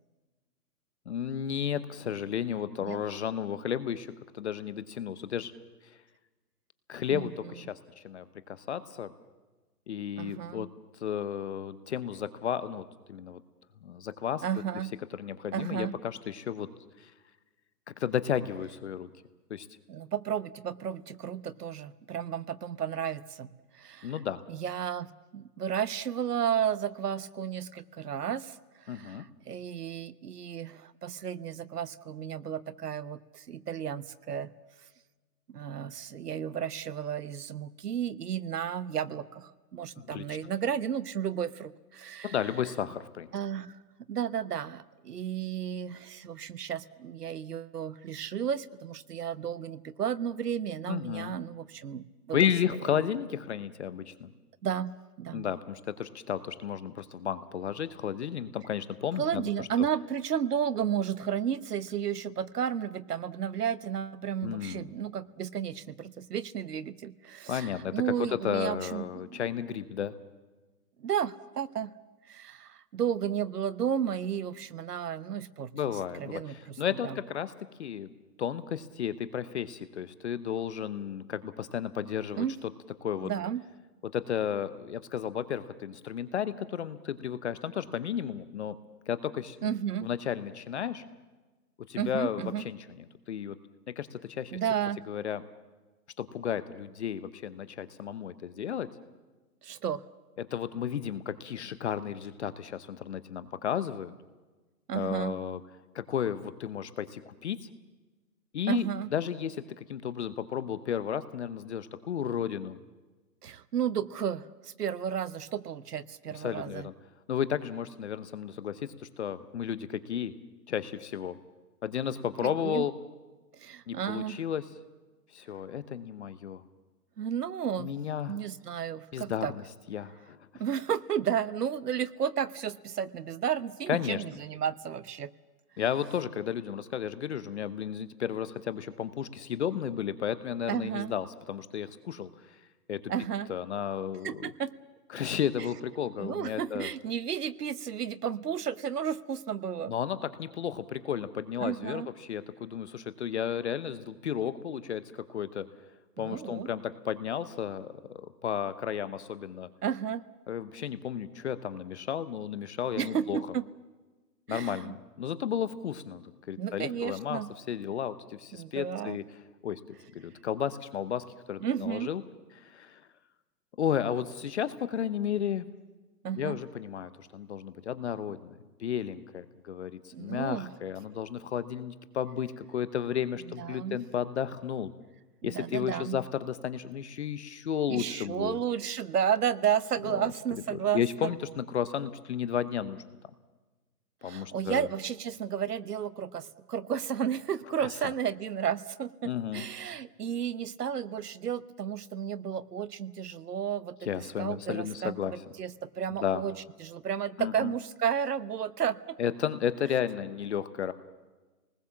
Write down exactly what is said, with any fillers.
Нет, к сожалению, вот Нет? ржаного хлеба еще как-то даже не дотянулся. Вот я ж к хлебу только Мгм. щас начинаю прикасаться. И Мгм. вот, э, тему заква ну, вот именно вот, э, закваски вот этой Ага. всей, которые необходимы, я Ага. пока что еще вот как-то дотягиваю свои руки. То есть, Ну, попробуйте, попробуйте, круто тоже. Прям вам потом понравится. ну да. Я выращивала закваску несколько раз, Мгм. и и последняя закваска у меня была такая вот итальянская. А, с я ее выращивала из муки и на яблоках. Можно там на Отлично. винограде, ну, в общем, любой фрукт. Ну да, любой сахар, в принципе. А, да-да-да. И, в общем, сейчас я ее лишилась, потому что я долго не пекла одно время, и она у Мгм. меня, ну, в общем, Вы их в выбрасывала. холодильнике храните обычно? Да, да. Да, потому что я тоже читал то, что можно просто в банку положить, в холодильник. Ну, там, конечно, помнить надо то, Холодильник. что Она причем долго может храниться, если ее еще подкармливать, там, обновлять. Она прям вообще, М, ну, как бесконечный процесс, вечный двигатель. понятно. Это как Ну, вот и у меня, в это, общем, э, чайный гриб, да? да, да-да. Долго не было дома, и, в общем, она, ну, испортилась Бывает, бывает. откровенно Но просто, это вот да. как раз таки тонкости этой профессии. То есть ты должен как бы постоянно поддерживать М, что-то такое вот. да. Вот это, я бы сказал, во-первых, это инструментарий, к которому ты привыкаешь. Там тоже по минимуму, но когда только щ Мгм. вначале начинаешь, у Мгм, тебя мгм. вообще ничего нету. Ты вот мне кажется, это чаще всего, Да. кстати говоря, что пугает людей вообще начать самому это делать. Что? Это вот мы видим, какие шикарные результаты сейчас в интернете нам показывают. Ага. Э, какое вот ты можешь пойти купить. И Ага. даже если ты каким-то образом попробовал первый раз, ты, наверное, сделаешь такую уродину. Ну дак, э, с первого раза что получается с первого Абсолютно раза? верно. Но вы также можете, наверное, со мной согласиться, то что мы люди какие чаще всего? Один раз Какие? попробовал, не А, получилось, все, это не мое. У ну, меня не знаю, как так? бездарность, я. Да, ну, легко так все списать на бездарность и ничем не Конечно. заниматься вообще. Я вот тоже, когда людям рассказываю, я же говорю же, у меня, блин, извините, первый раз хотя бы еще пампушки съедобные были, поэтому я, наверное, и не Ага, сдался, потому что я их скушал, эту ага. пиццу-то. Она, э, короче, это был прикол, как у Ну, меня это. не в виде пиццы, в виде пампушек, всё равно же вкусно было. Но она так неплохо, прикольно поднялась вверх Ага. вообще. Я такой думаю: "Слушай, это я реально сделал пирог, получается, какой-то". Потому что он Ну. прям так поднялся, э, по краям особенно. Ага. Э, вообще не помню, чё я там намешал, но намешал я неплохо. Нормально. Но зато было вкусно. Как Ну, говорится, оливковое конечно. масло, все дела, вот эти все Да. специи. Ой, специи, говорю, вот колбаски, шмалбаски, которые туда Мгм. наложил. Ой, а вот сейчас, по крайней мере, я Ага. уже понимаю то, что оно должно быть однородное, беленькое, как говорится, Ну мягкое. Оно должно в холодильнике побыть какое-то время, чтобы да. глютен поотдохнул. Если ты его Да-да-да. еще завтра достанешь, он еще еще лучше Еще будет. лучше. Да-да-да, согласна, Господи боже. Я еще согласна. помню то, что на круассаны чуть ли не два дня нужно там, потому Ой, я что вообще, честно говоря, делала крокас крокуасаны круассаны круассаны один раз. Мгм. И не стала их больше делать, потому что мне было очень тяжело вот Я этой с вами скалкой абсолютно раскатывать согласен. тесто. Прямо Да. очень тяжело. Прямо это такая Мгм. мужская работа. Это это реально нелегкая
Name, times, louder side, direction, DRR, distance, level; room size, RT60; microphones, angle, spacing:
voice 1, 1.1-5.5 6.9-9.1 9.9-10.7 10.9-13.4 13.8-14.4 15.2-16.7 17.0-17.1 18.0-19.1 19.5-19.7 24.0-24.4 28.9-29.2 40.0-40.4 42.2-43.3 50.9-51.3 52.3-54.3 55.3-59.7 64.4-64.9 67.5-70.1 75.7-77.5 77.8-78.1 78.4-82.4 83.0-83.3 84.1-88.8 89.1-89.7 90.0-91.0 91.9-92.8 93.3-93.6 94.0-94.5 95.1-95.4 96.2-98.9 100.5-104.1 104.9-105.6 105.9-107.6 108.5-112.8 116.3-116.9 117.3-120.3 120.7-121.4 121.8-122.9 123.9-124.6 125.3-126.6 127.8-128.4 129.1-129.6 129.9-130.4 133.9-134.2 135.8-142.3 142.9-143.0 143.5-144.3 145.1-146.9 149.9-155.6 156.2-157.9 158.4-159.7 160.5-163.4 164.5-169.2 169.6-169.8 170.1-172.2 172.6-173.0 173.8-175.6 176.3-184.9 185.4-188.6 190.7-193.0 194.2-194.9 199.2-199.7 204.0-205.3 206.1-206.4 207.4-207.7 209.2-210.9, left 9 dB, 45° left, 13 dB, 1.0 m, -33 dB
voice 2, 10.2-10.7 14.4-14.9 15.5-15.9 19.9-23.5 23.7-24.1 24.5-34.5 35.5-42.4 43.3-43.7 44.1-52.4 54.6-55.4 59.1-69.4 71.0-71.9 72.3-75.7 76.1-77.2 82.4-82.6 83.2-83.6 89.6-90.1 92.0-92.6 94.5-95.0 99.6-100.0 104.9-105.4 108.7-109.1 113.4-116.9 122.4-122.9 123.5-124.4 127.2-127.9 128.3-129.5 130.6-135.3 140.7-141.1 143.1-143.5 144.2-144.7 146.2-149.9 151.6-152.1 156.2-156.7 159.8-160.3 163.0-163.6 164.5-165.0 166.6-167.5 168.5-169.2 171.6-172.1 176.2-176.6 180.1-180.7 183.4-184.0 185.4-186.2 187.9-191.3 194.2-209.2, right 9 dB, 70° right, 16 dB, 1.1 m, -33 dB
28.5 x 19.5 x 7.3 m, 1.2 s
hypercardioid pair, 155°, 48 cm